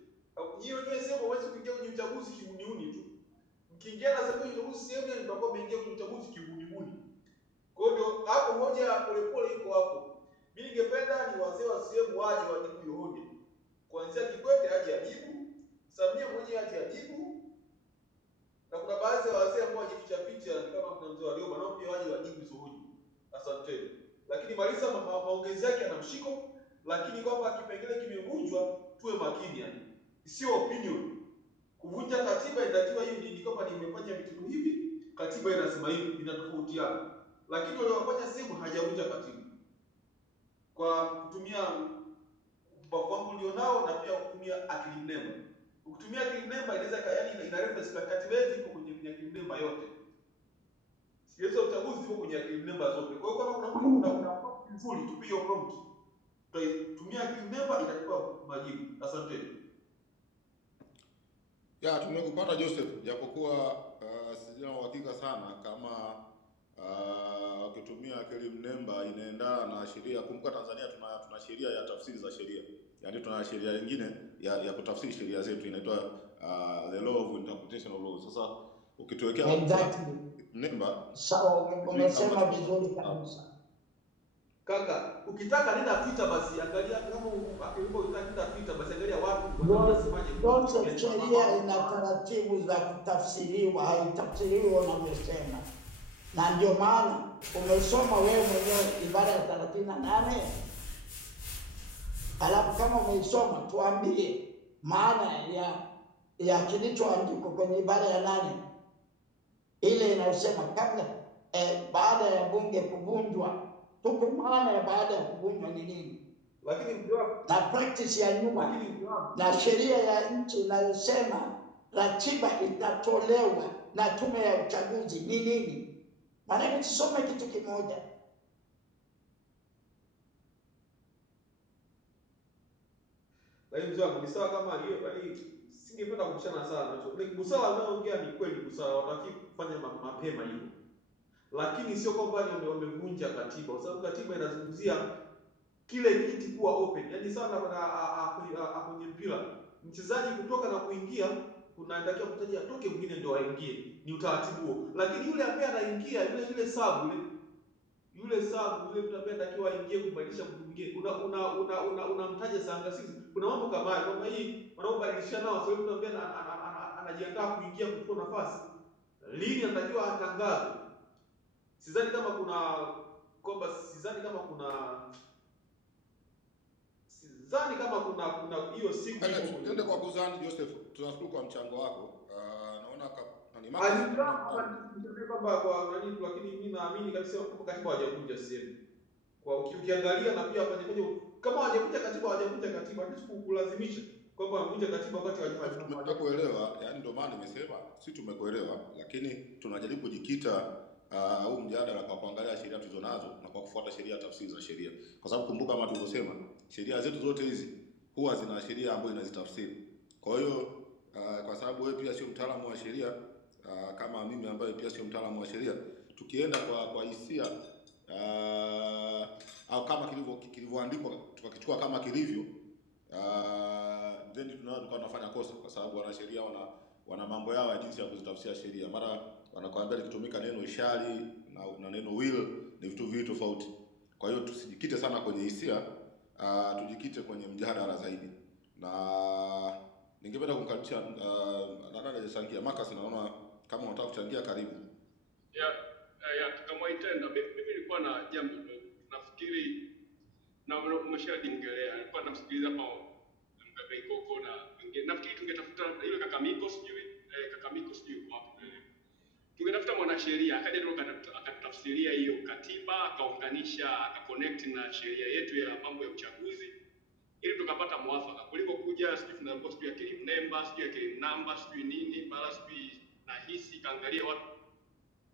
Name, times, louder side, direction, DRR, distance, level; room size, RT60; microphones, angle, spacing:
voice 1, 0.4-3.0 3.7-6.9 7.8-10.1 10.5-13.2 13.9-15.4 15.9-17.3 18.7-22.8 23.3-23.9 24.3-26.4 26.8-29.8 30.3-31.1 31.8-34.9 35.2-37.0 37.5-39.4 40.8-41.9 42.9-45.4 45.9-49.9 51.4-55.7 56.5-59.5 84.7-91.9 116.6-117.3 118.5-119.6 133.7-135.4 135.8-140.6 141.5-145.2 145.9-149.5 149.8-151.4 151.8-157.3 158.1-168.6 169.2-170.8 171.8-172.9 173.4-175.0 177.2-179.8 183.8-188.7 189.4-194.0 194.4-196.1, equal, 15° left, -2 dB, 0.7 m, -34 dB
voice 2, 61.8-63.8 64.0-66.1 66.8-72.6 73.0-74.1 74.4-76.1 76.4-78.5 79.0-79.9 80.5-80.9 81.9-82.4 83.0-83.2 179.2-183.3 183.5-183.8 184.3-184.7 195.6-195.8 196.0-200.6 201.1-206.4 206.7-207.7 208.2-209.7 210.2-210.7 211.1-213.1 213.6-215.8 216.2-217.7 218.1-222.4 223.1-226.7 227.1-229.2 229.5-232.5 232.8-233.6 234.2-235.8 236.4-238.3 238.8-239.8 240.2-243.3 243.7-244.8, left 3 dB, 60° left, 7 dB, 0.4 m, -36 dB
voice 3, 79.4-80.1 81.2-83.2 89.6-95.6 96.3-97.2 97.5-100.5 102.4-104.3 104.8-105.8 106.4-108.5 109.8-111.1 111.5-113.5 114.0-116.1 117.5-118.7 119.4-121.5 121.9-125.8 126.5-128.0, right 1 dB, 20° right, 2 dB, 0.6 m, -28 dB
sound 1, 85.9-90.4, equal, 80° left, 1.5 m, -42 dB
sound 2, 94.3-96.6 97.4-99.3 100.0-103.3, left 2 dB, 45° left, 0.8 m, -40 dB
voice 4, 246.2-248.8 249.1-249.7 250.7-253.0 253.6-258.8 259.6-266.7 267.4-273.0 273.3-274.3, right 5 dB, 90° right, 7 dB, 0.5 m, -36 dB
5.8 x 2.2 x 4.0 m, 0.88 s
head